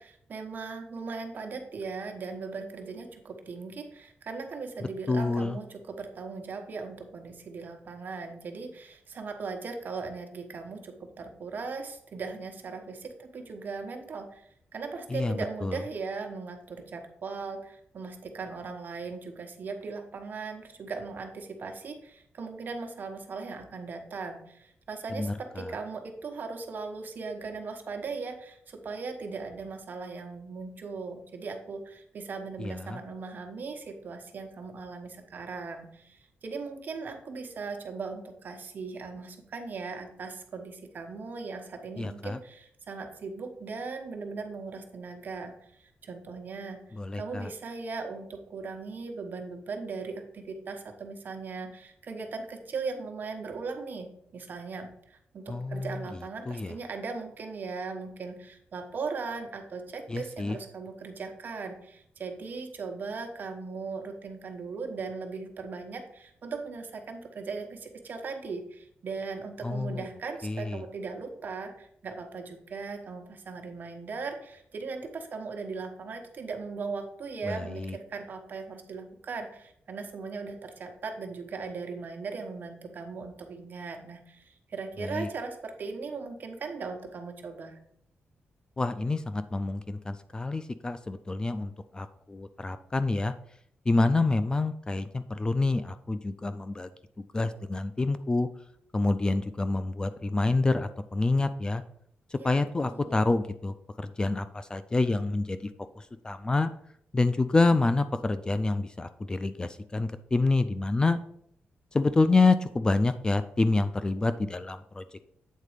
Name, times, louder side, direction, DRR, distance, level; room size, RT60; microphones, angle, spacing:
voice 1, 0.0-46.8 47.1-87.8 102.3-103.3, right 4 dB, 50° right, 4 dB, 1.1 m, -38 dB
voice 2, 5.1-5.6 15.1-15.3 15.6-15.8 25.1-25.6 32.6-33.0 42.0-42.4 47.0-47.5 55.5-55.9 56.5-56.7 60.1-60.6 69.6-70.0 70.4-70.8 77.4-78.0 85.0-85.3 88.8-93.3 93.9-96.9 97.3-98.5 98.9-101.8 102.4-105.6 106.2-106.7 107.1-111.2 111.9-115.0, left 3 dB, 20° left, 11 dB, 0.3 m, -27 dB
8.3 x 4.1 x 5.0 m, 0.70 s
wide cardioid pair, 130°, 4 cm